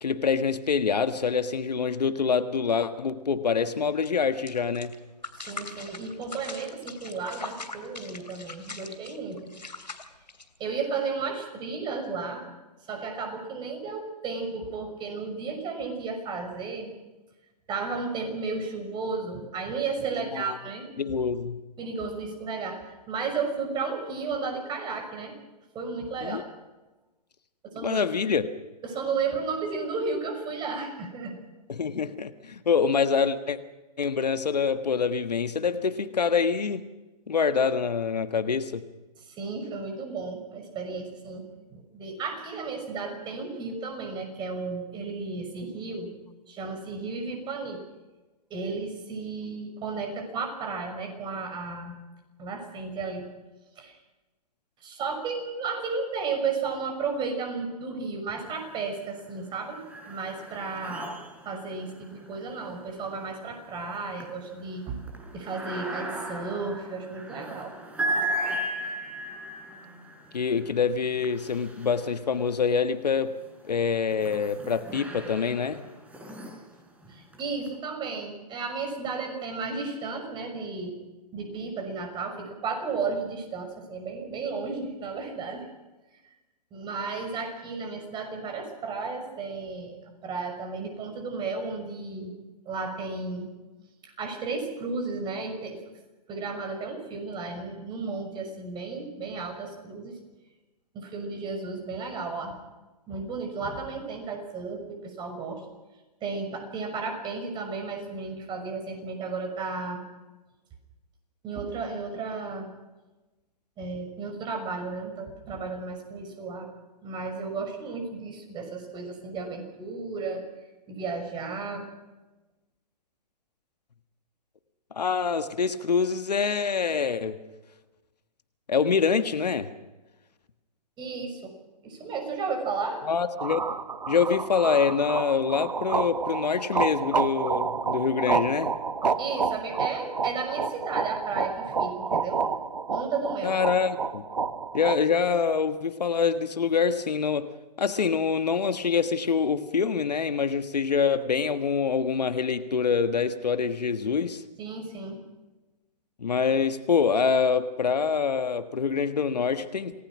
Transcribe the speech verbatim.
Aquele prédio espelhado, você olha assim de longe do outro lado do lago, pô, parece uma obra de arte já, né? Sim, sim. E complementa assim com o lago, acho lindo também. Gostei muito. Eu ia fazer umas trilhas lá, só que acabou que nem deu tempo, porque no dia que a gente ia fazer, tava um tempo meio chuvoso, aí não ia ser legal, né? Perigoso. Perigoso de escorregar. Mas eu fui para um rio andar de caiaque, né? Foi muito legal. Maravilha! Não, eu só não lembro o nomezinho do rio que eu fui lá. Oh, mas a lembrança da, pô, da vivência deve ter ficado aí guardada na, na cabeça. Sim, foi muito bom a experiência, assim. De... Aqui na minha cidade tem um rio também, né? Que é um... Ele, esse rio chama-se Rio Ivipani. Ele se conecta com a praia, né? Com a, a, a nascente ali. Só que aqui não tem, o pessoal não aproveita muito do rio, mais pra pesca, assim, sabe? Mais pra fazer esse tipo de coisa, não. O pessoal vai mais pra praia, gosta de, de fazer kitesurf, eu acho muito legal. Que, que deve ser bastante famoso aí ali pra, é, pra Pipa também, né? Isso também. É, a minha cidade é mais distante, né, de... de Pipa, de Natal, fica quatro horas de distância, assim, bem, bem longe, na verdade. Mas aqui na minha cidade tem várias praias, tem a praia também de Ponta do Mel, onde lá tem as Três Cruzes, né, e tem, foi gravado até um filme lá, num monte, assim, bem, bem alto as cruzes, um filme de Jesus bem legal, ó, muito bonito. Lá também tem kitesurf, o pessoal gosta. Tem, tem a parapente também, mas o menino que fazia recentemente agora tá em outra, em outra, é, em outro trabalho, né? Não tô trabalhando mais com isso lá. Mas eu gosto muito disso, dessas coisas assim de aventura, de viajar. As Três Cruzes é é o Mirante, não é? Isso, isso mesmo. Você já ouviu falar? Nossa, já, já ouvi falar. É na, lá pro, pro norte mesmo do, do Rio Grande, né? Isso, é, é da minha cidade, a praia que fica, entendeu? Ponta do Mel. Caraca, já, já ouvi falar desse lugar sim. Não, assim, não, não cheguei a assistir o, o filme, né? Imagino que seja bem algum, alguma releitura da história de Jesus. Sim, sim. Mas, pô, a, pra, pro Rio Grande do Norte tem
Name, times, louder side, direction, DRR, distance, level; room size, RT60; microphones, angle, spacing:
voice 1, 0.0-4.9 20.3-20.6 21.0-21.6 26.2-26.4 27.8-28.5 31.7-33.6 34.0-36.8 37.3-38.8 70.3-73.3 73.7-75.8 124.9-127.4 128.7-129.7 133.0-133.6 134.1-138.7 143.4-144.2 144.7-147.5 147.8-154.4 156.2-159.9, left 6 dB, 70° left, 10 dB, 1.5 m, -25 dB
sound 1, 4.0-4.1 4.5-10.9, left 3 dB, 90° left, 2.8 m, -41 dB
voice 2, 5.3-9.5 10.6-12.4 12.9-16.9 17.7-20.9 21.8-25.3 25.7-26.4 27.6-28.0 28.8-31.4 39.3-46.1 46.5-47.8 48.5-52.0 52.4-53.3 53.8-54.0 54.8-59.8 60.1-61.1 61.4-65.0 65.3-67.7 77.1-81.0 81.3-85.6 86.7-90.0 90.2-92.3 92.7-93.5 94.0-95.8 96.3-100.2 100.9-102.6 103.1-105.6 106.2-110.0 111.4-112.7 113.8-116.7 117.0-120.4 120.9-121.9 131.0-131.5 131.8-133.0 139.2-142.4 142.9-143.6 154.6-155.2, right 4 dB, 20° right, 3 dB, 6.2 m, -33 dB
sound 2, 58.4-59.1 59.4-72.6 73.2-77.7, right 1 dB, 5° right, 5.0 m, -37 dB
sound 3, 133.4-145.0, right 5 dB, 80° right, 1.4 m, -29 dB
28.0 x 19.0 x 6.2 m, 1.1 s
figure-of-eight pair, 125°, 21 cm